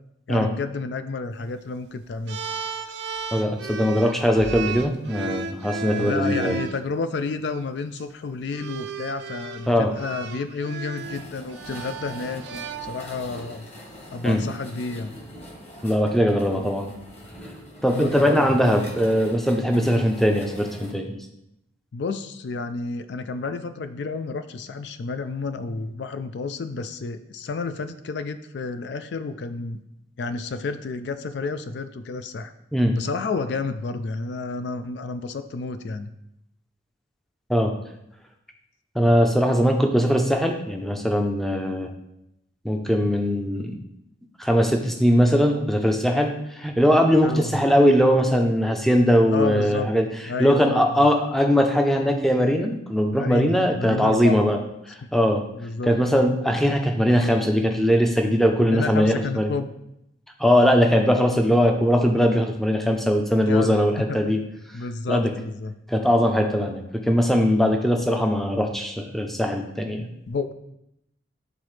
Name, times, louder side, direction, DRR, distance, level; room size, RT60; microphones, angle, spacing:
voice 1, 0.3-2.4 5.9-13.7 14.1-15.1 17.9-18.6 21.9-29.8 30.2-32.5 32.9-36.1 47.2-47.6 49.3-49.9 50.3-51.1 53.1-54.4 55.6-55.9 58.6-59.7 63.4-64.2 64.7-65.7 70.3-70.5, left 4 dB, 60° left, 10 dB, 0.3 m, -31 dB
sound 1, 2.3-6.8 7.8-8.0 8.5-13.3, right 5 dB, 60° right, 0.4 m, -34 dB
voice 2, 3.3-6.6 9.7-9.9 14.2-14.4 15.8-16.9 17.8-21.2 32.7-33.0 37.5-37.7 39.0-41.9 42.6-43.8 44.4-50.1 50.4-54.6 55.1-55.4 55.9-59.5 60.4-64.4 65.1-65.3 65.9-70.1, equal, ahead, 3 dB, 0.5 m, -20 dB
sound 2, 11.0-20.9, equal, 35° left, 1.2 m, -42 dB
9.1 x 3.9 x 3.2 m, 0.83 s
head